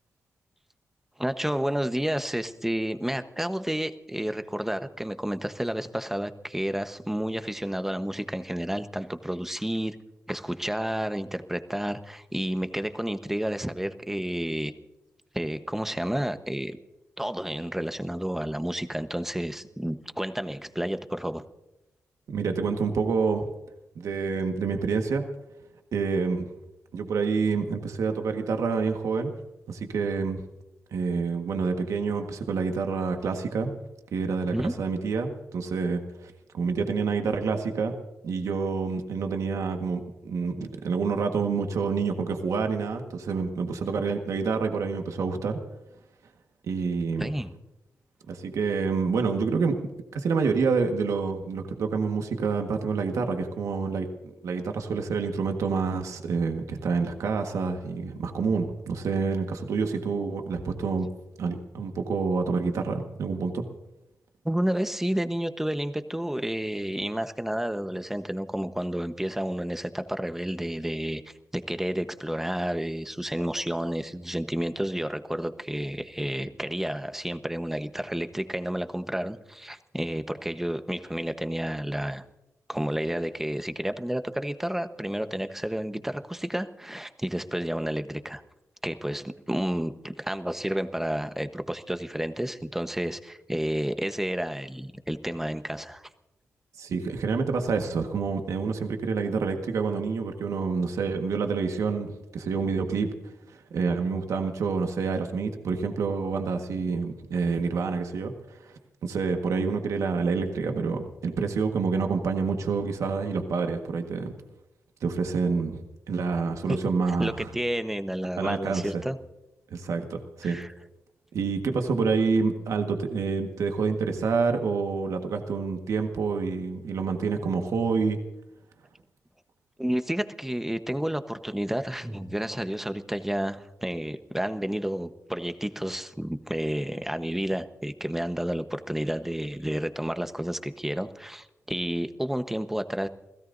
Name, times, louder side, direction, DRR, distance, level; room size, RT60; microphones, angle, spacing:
voice 1, 1.2-10.0 10.3-14.7 15.3-16.8 17.2-21.4 34.5-34.7 47.2-47.5 64.4-71.2 71.5-82.2 82.7-88.4 88.8-96.1 117.2-119.2 120.4-120.7 129.8-143.1, right 1 dB, 5° right, 9 dB, 1.1 m, -30 dB
voice 2, 22.3-23.5 23.9-25.3 25.9-26.5 26.9-29.3 29.7-30.4 30.9-33.7 34.1-37.9 38.2-45.6 46.6-47.3 48.3-49.8 50.1-61.1 61.4-63.6 96.8-114.3 115.0-115.8 116.1-117.5 118.4-119.0 119.7-120.6 121.3-128.2, right 5 dB, 80° right, 4 dB, 1.6 m, -28 dB
28.0 x 16.5 x 2.7 m, 0.94 s
cardioid pair, 80°, 5 cm